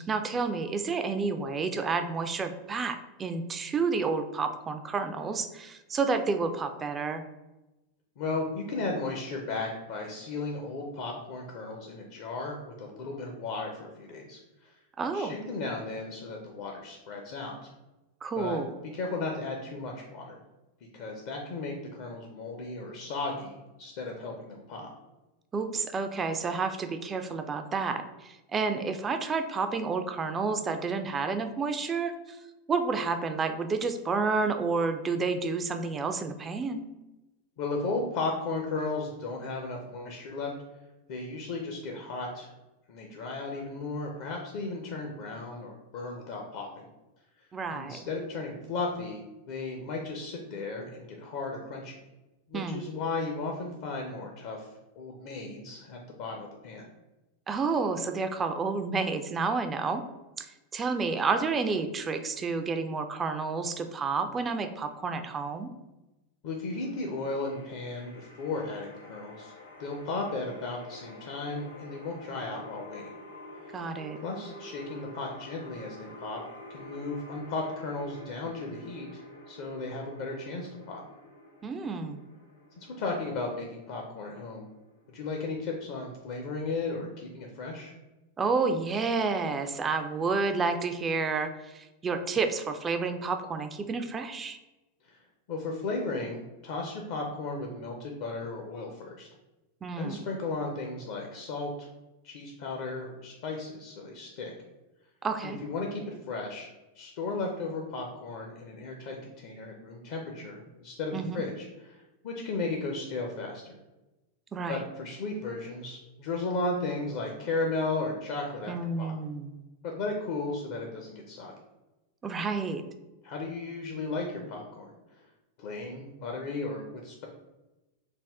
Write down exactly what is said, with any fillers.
Now tell me, is there any way to add moisture back into the old popcorn kernels so that they will pop better? Well, you can add moisture back by sealing old popcorn kernels in a jar with a little bit of water for a few days. Oh, Shake them now and then so that the water spreads out. But cool. be careful not to add too much water because that can make the kernels moldy or soggy instead of helping them pop. Oops. Okay, so I have to be careful about that. And if I tried popping old kernels that didn't have enough moisture, what would happen? Like, would they just burn or do they do something else in the pan? Well, if old popcorn kernels don't have enough moisture left, they usually just get hot and they dry out even more, or perhaps they even turn brown or burn without popping. Right. Instead of turning fluffy, they might just sit there and get hard or crunchy, which Hmm. is why you often find more tough old maids at the bottom of the pan. Oh, so they're called old maids. Now I know. Tell me, are there any tricks to getting more kernels to pop when I make popcorn at home? Well, if you heat the oil in the pan before adding the kernels, they'll pop at about the same time and they won't dry out while waiting. Got it. Plus, shaking the pot gently as they pop can move unpopped kernels down to the heat so they have a better chance to pop. Hmm. Since we're talking about making popcorn at home, would you like any tips on flavoring it or keeping it fresh? Oh, yes. I would like to hear your tips for flavoring popcorn and keeping it fresh. Well, for flavoring, toss your popcorn with melted butter or oil first. Then Hmm. sprinkle on things like salt, cheese powder, or spices so they stick. And if Okay. you want to keep it fresh, store leftover popcorn in an airtight container at room temperature instead of the Hmm. fridge, which can make it go stale faster. But Right. for sweet versions, drizzle on things like caramel or chocolate after popping, Mm. but let it cool so that it doesn't get soggy. Right. How do you usually like your popcorn? Plain, buttery, or with spice?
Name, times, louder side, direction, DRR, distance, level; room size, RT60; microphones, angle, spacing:
voice 1, 0.0-7.2 15.0-15.4 18.2-18.7 25.5-32.4 32.7-36.9 47.5-48.1 52.5-52.9 57.5-60.0 60.4-60.5 60.7-65.7 73.7-74.2 81.6-82.2 88.4-94.6 99.8-100.2 105.2-105.6 111.1-111.4 114.5-114.8 118.7-119.6 122.2-122.8, right 4 dB, 20° right, 7 dB, 0.3 m, -30 dB
voice 2, 8.2-14.8 15.1-17.7 18.4-18.6 18.9-20.4 20.9-24.9 37.6-40.5 41.1-42.5 42.9-46.9 47.7-52.0 52.5-54.7 55.0-56.9 66.4-69.5 69.8-73.1 74.2-76.4 76.7-79.2 79.5-81.0 82.8-84.7 85.1-87.9 95.0-95.2 95.5-99.3 100.0-101.9 102.2-104.5 105.4-106.7 107.0-113.8 114.7-119.1 119.8-121.5 123.2-125.2 125.6-127.3, left 3 dB, 50° left, 1 dB, 0.5 m, -35 dB
sound 1, 66.7-85.7, left 2 dB, 80° left, 0.8 m, -48 dB
3.4 x 2.3 x 3.4 m, 1.0 s
figure-of-eight pair, 90°, 0 cm